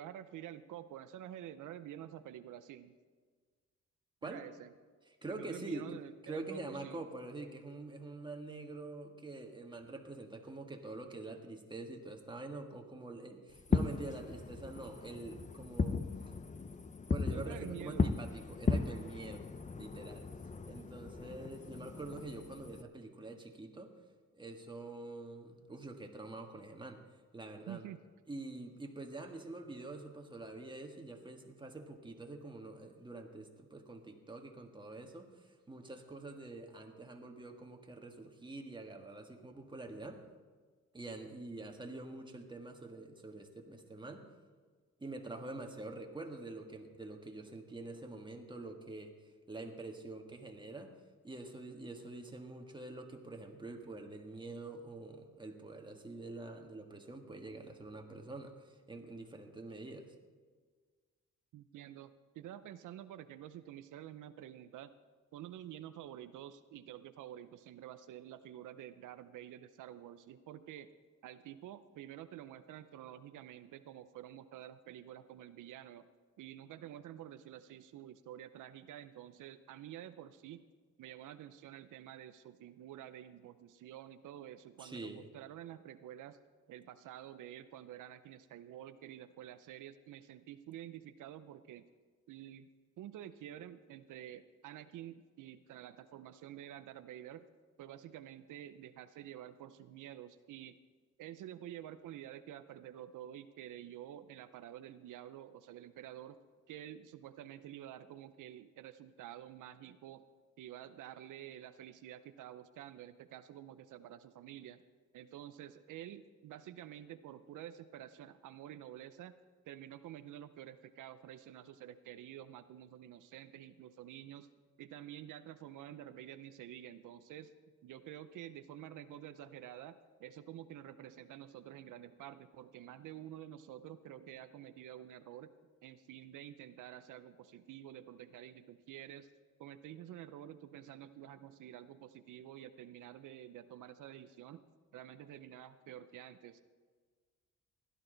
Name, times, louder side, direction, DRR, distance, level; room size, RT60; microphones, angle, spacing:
voice 1, 0.0-3.0 4.2-4.7 5.3-7.0 17.3-18.1 27.7-28.0 61.5-64.9 65.3-70.9 71.2-76.1 76.4-80.7 81.0-86.4 86.7-91.8 92.3-92.7 93.0-97.5 97.8-100.8 101.2-106.4 106.7-110.2 110.6-114.8 115.1-119.3 119.6-124.5 124.8-127.5 127.8-135.5 135.8-139.3 139.6-144.6 144.9-146.7, right 11 dB, 90° right, 12 dB, 0.6 m, -49 dB
voice 2, 5.2-16.1 17.1-20.3 20.7-23.9 24.3-27.0 27.3-27.9 28.3-40.2 40.9-44.3 45.0-49.1 49.5-50.9 51.2-60.1 84.8-85.3, right 2 dB, 15° right, 3 dB, 1.6 m, -46 dB
Fireworks, 13.5-22.8, left 4 dB, 25° left, 0.6 m, -37 dB
16.5 x 12.0 x 3.9 m, 1.5 s
cardioid pair, 95°, 30 cm